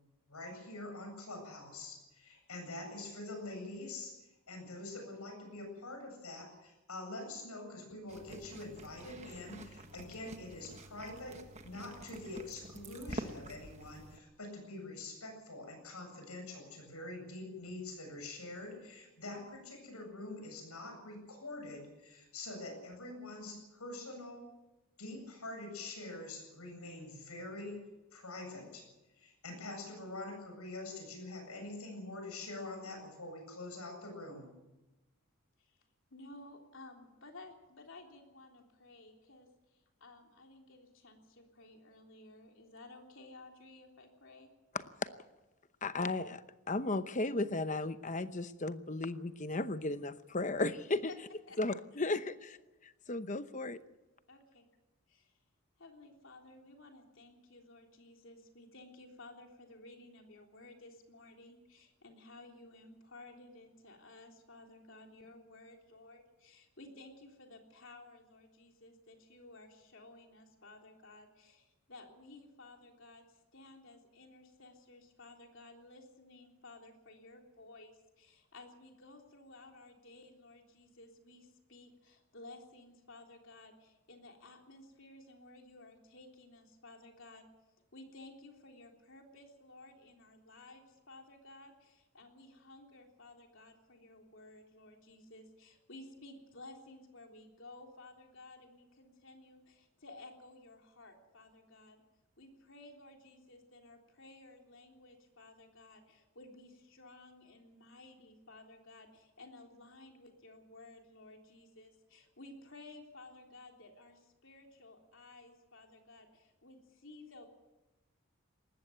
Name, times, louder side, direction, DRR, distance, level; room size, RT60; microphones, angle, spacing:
voice 1, 0.3-4.1 4.5-11.4 11.6-24.4 25.0-27.8 28.1-28.8 29.2-34.5, left 2 dB, 85° left, 4 dB, 7.9 m, -45 dB
sound 1, 8.1-14.2, right 1 dB, 30° right, 1.3 m, -48 dB
voice 2, 36.1-44.5 51.1-51.2 51.5-51.6 51.9-52.1 54.3-54.7 55.1-55.4 55.8-87.5 87.9-102.0 102.4-117.5, left 2 dB, 60° left, 2 dB, 3.5 m, -55 dB
voice 3, 45.8-46.4 46.7-51.1 51.6-52.6 53.1-53.8, left 2 dB, 35° left, 12 dB, 0.8 m, -35 dB
19.5 x 15.0 x 9.3 m, 1.0 s
head